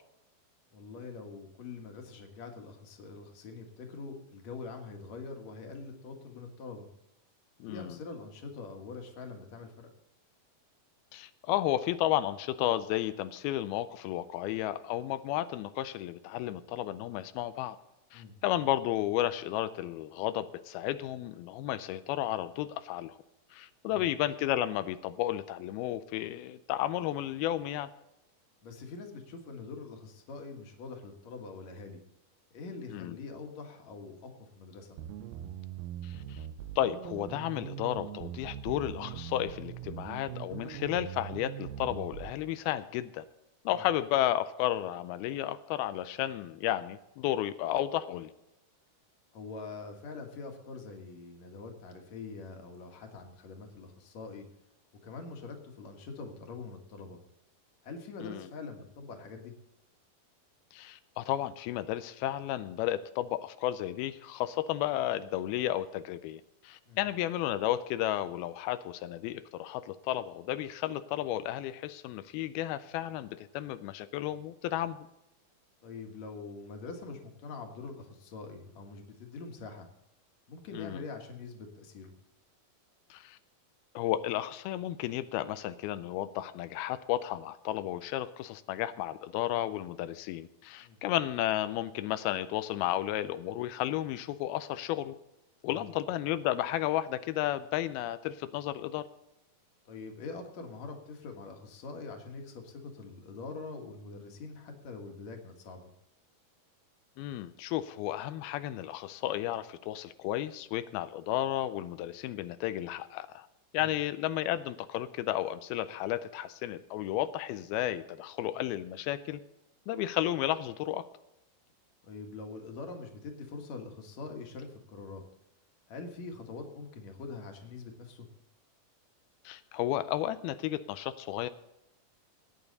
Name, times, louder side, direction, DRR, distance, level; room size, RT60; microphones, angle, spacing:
voice 1, 0.7-6.9 7.7-9.9 18.1-18.3 23.9-24.1 28.6-32.0 32.5-35.0 43.8-43.9 49.3-54.5 55.0-57.2 57.8-59.5 66.9-67.0 75.8-79.9 80.5-82.1 90.8-91.0 95.7-95.9 99.9-105.9 113.8-113.9 122.0-125.2 125.9-128.3, left 4 dB, 55° left, 3 dB, 2.6 m, -44 dB
voice 2, 7.6-8.0 11.1-17.8 18.1-23.2 23.5-27.9 32.9-33.2 36.0-36.4 36.8-43.2 43.7-48.3 58.2-58.5 60.7-75.0 80.7-81.0 83.1-83.4 84.0-95.2 95.6-99.1 107.2-113.5 113.7-119.4 119.9-121.1 129.5-131.5, left 13 dB, 90° left, 12 dB, 2.5 m, -33 dB
sound 1, 35.0-42.4, right 11 dB, 80° right, 2.4 m, -41 dB
19.0 x 9.2 x 4.1 m, 0.87 s
omnidirectional pair, 4.3 m